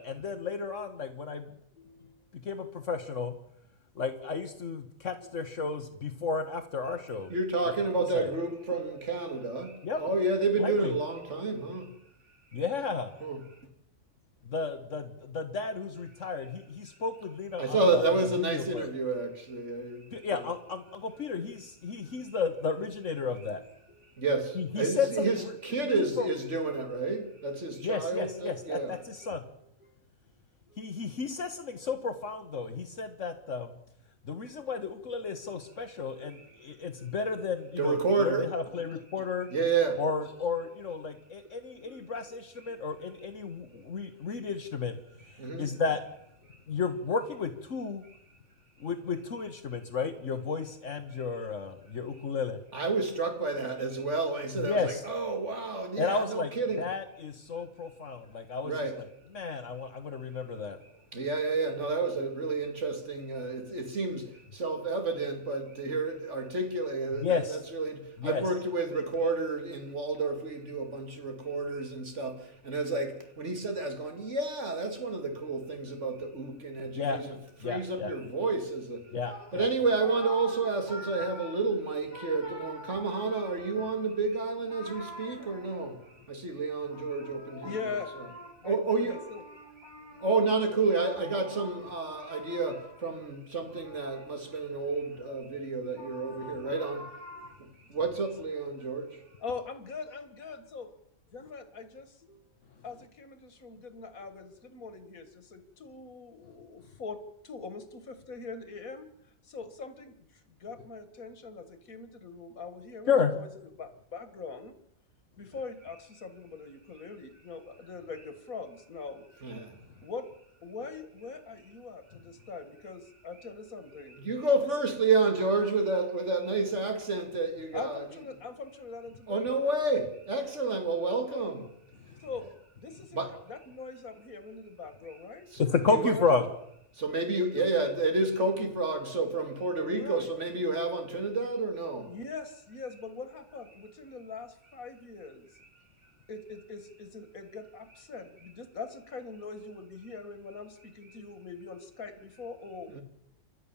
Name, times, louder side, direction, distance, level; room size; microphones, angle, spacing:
voice 1, 0.0-1.5 2.4-3.3 4.0-7.3 7.6-8.3 9.8-10.0 10.6-10.9 12.5-13.1 14.4-18.1 18.4-18.9 20.1-23.6 24.5-25.5 25.8-26.3 27.8-29.4 30.8-33.8 34.3-39.5 40.0-45.0 45.6-46.0 46.7-48.0 48.8-52.6 54.6-55.1 56.0-59.0 59.3-60.8 67.1-67.6 68.2-68.4 76.9-77.2 77.6-78.1 79.1-79.7 113.1-113.3 135.6-136.4, left 5 dB, 65° left, 1.6 m, -32 dB
voice 2, 1.7-2.3 5.2-5.4 23.5-24.2 29.2-30.0 30.7-30.9 36.2-36.5 37.0-37.2 41.4-41.5 41.8-42.9 43.4-43.9 45.3-45.5 46.4-46.6 49.1-49.4 55.4-55.7 88.6-88.7 92.2-92.3 93.4-93.5 97.3-97.5 102.2-102.6 103.9-104.6, left 1 dB, 35° left, 4.9 m, -59 dB
voice 3, 7.3-11.9 12.5-12.6 13.2-13.4 17.6-20.4 24.2-29.0 37.8-38.5 39.5-40.0 45.4-45.7 52.7-56.8 58.6-59.0 61.1-77.3 77.6-79.1 79.5-86.0 86.3-87.7 88.6-89.1 90.2-97.1 97.6-97.7 97.9-99.1 119.4-119.8 124.2-128.0 129.3-131.7 133.1-133.3 135.5-135.7 136.0-136.1 137.0-142.1 152.9-153.0, right 3 dB, 60° right, 2.8 m, -30 dB
sound 1, 79.2-86.2 86.8-93.2 93.6-94.8 95.2-97.5, left 1 dB, 15° left, 4.4 m, -46 dB
voice 4, 87.6-88.1 88.6-89.4 90.7-90.8 91.8-91.9 96.6-96.8 99.4-100.9 101.3-102.2 102.8-109.1 109.4-113.5 113.8-114.7 115.4-119.3 120.0-120.3 120.6-124.2 124.6-124.7 127.7-129.7 132.2-132.5 132.8-135.5 136.1-136.5 137.4-137.6 139.9-140.3 142.1-145.5 146.3-152.9, left 4 dB, 90° left, 2.2 m, -42 dB
29.5 x 13.0 x 7.2 m
omnidirectional pair, 1.4 m